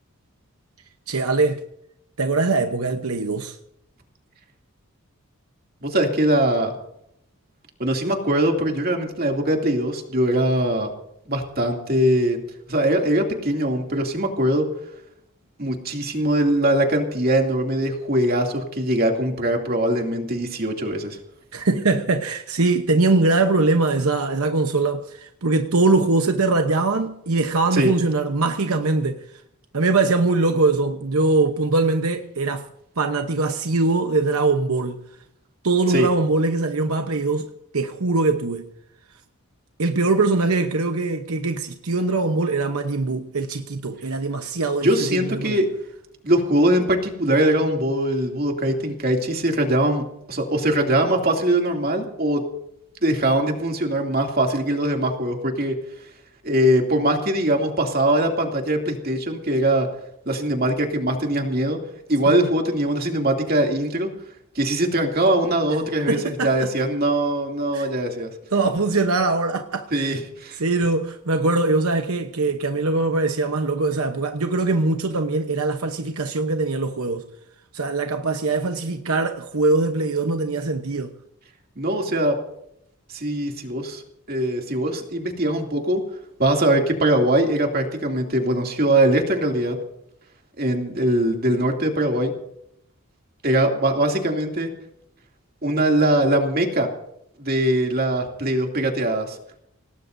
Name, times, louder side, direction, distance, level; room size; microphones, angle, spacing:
voice 1, 1.1-1.6 2.2-3.6 21.5-29.4 29.7-32.7 33.0-35.0 35.6-38.7 39.8-45.6 62.3-62.4 66.1-66.7 67.7-67.9 68.5-70.2 70.6-77.2 77.7-81.2, right 3 dB, 80° right, 1.0 m, -22 dB
voice 2, 5.8-6.7 7.8-10.9 11.3-12.4 12.7-14.7 15.6-21.2 27.7-27.9 35.9-36.1 44.8-45.7 46.2-50.0 50.3-52.4 53.0-55.7 56.4-59.9 60.3-61.8 62.1-64.1 64.5-68.3 69.9-70.6 81.8-82.4 83.1-84.0 84.3-86.0 86.4-89.8 90.6-92.3 93.4-94.7 95.6-96.9 97.4-99.4, right 1 dB, 45° right, 2.7 m, -21 dB
25.5 x 18.5 x 2.7 m
head